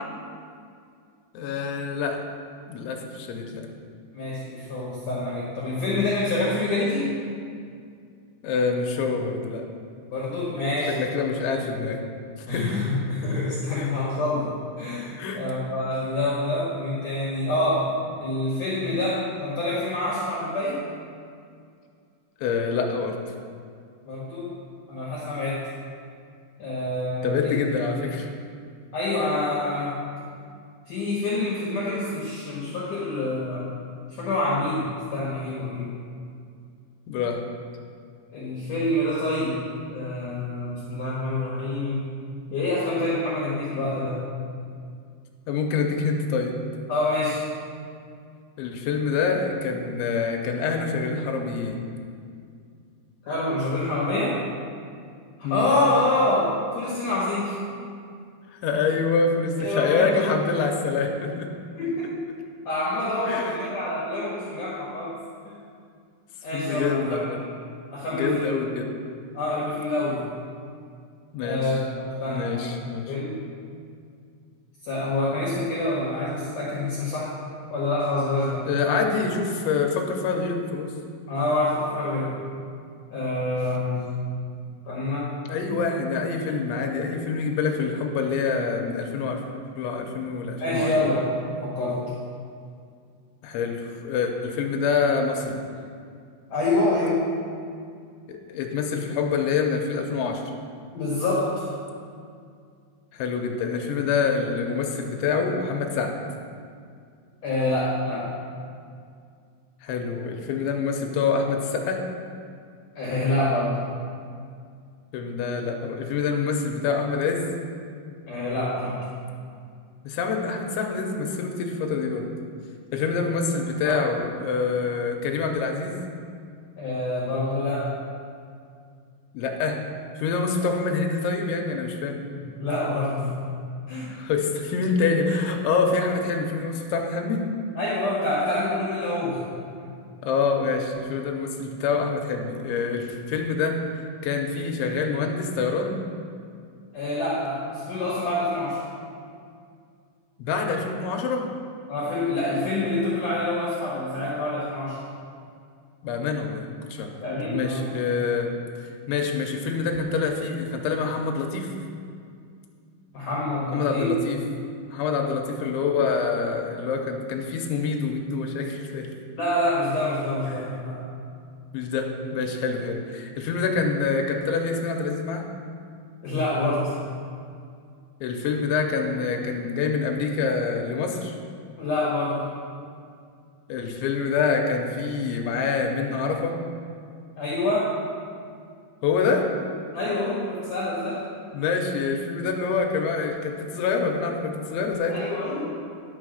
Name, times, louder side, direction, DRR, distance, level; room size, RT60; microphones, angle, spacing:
voice 1, 1.3-2.2 2.7-3.7 8.4-9.6 10.8-12.0 12.5-12.7 13.8-13.9 15.2-15.4 22.4-23.2 27.2-28.3 37.1-37.4 45.5-46.5 48.6-51.8 55.4-55.8 58.5-61.5 63.3-63.7 66.5-67.4 68.1-68.9 71.3-71.8 72.3-73.1 78.7-80.9 85.5-89.4 89.8-91.1 93.4-95.6 98.3-100.4 103.1-106.2 109.8-112.0 115.1-117.5 120.0-122.3 122.9-126.0 129.3-129.8 130.2-132.2 134.1-137.5 140.2-143.8 144.2-146.0 150.4-151.5 156.0-157.1 157.4-158.5 158.8-161.7 163.7-164.4 164.9-169.1 170.5-170.7 171.7-175.4 178.2-181.4 183.7-186.6 189.0-189.5 191.5-195.2, left 5 dB, 80° left, 3 dB, 3.0 m, -26 dB
voice 2, 4.1-7.1 10.1-11.5 12.5-14.5 14.8-17.9 18.2-20.8 24.0-24.6 24.9-25.6 26.6-27.5 28.9-30.0 30.9-33.7 34.1-35.9 38.3-39.6 39.9-42.0 42.5-44.2 46.9-47.4 53.2-54.4 55.4-57.6 59.6-60.1 61.8-62.1 62.7-65.1 65.5-65.6 66.4-67.2 67.9-68.6 69.3-70.2 71.4-72.7 73.1-73.4 74.8-77.3 77.7-78.6 81.3-82.3 83.1-84.0 84.8-85.3 90.6-92.0 96.5-97.3 100.9-101.7 107.4-108.3 113.0-113.8 118.3-119.0 123.8-124.0 126.8-127.9 130.6-130.7 132.3-133.4 133.9-134.1 137.8-139.4 146.9-148.8 151.9-155.0 157.2-157.9 163.1-164.1 165.2-165.3 169.4-171.0 176.2-177.0 181.8-182.4 187.4-188.0 189.9-191.2 195.1-195.7, left 2 dB, 60° left, -6 dB, 2.2 m, -26 dB
12.0 x 5.9 x 6.3 m, 2.3 s
omnidirectional pair, 5.8 m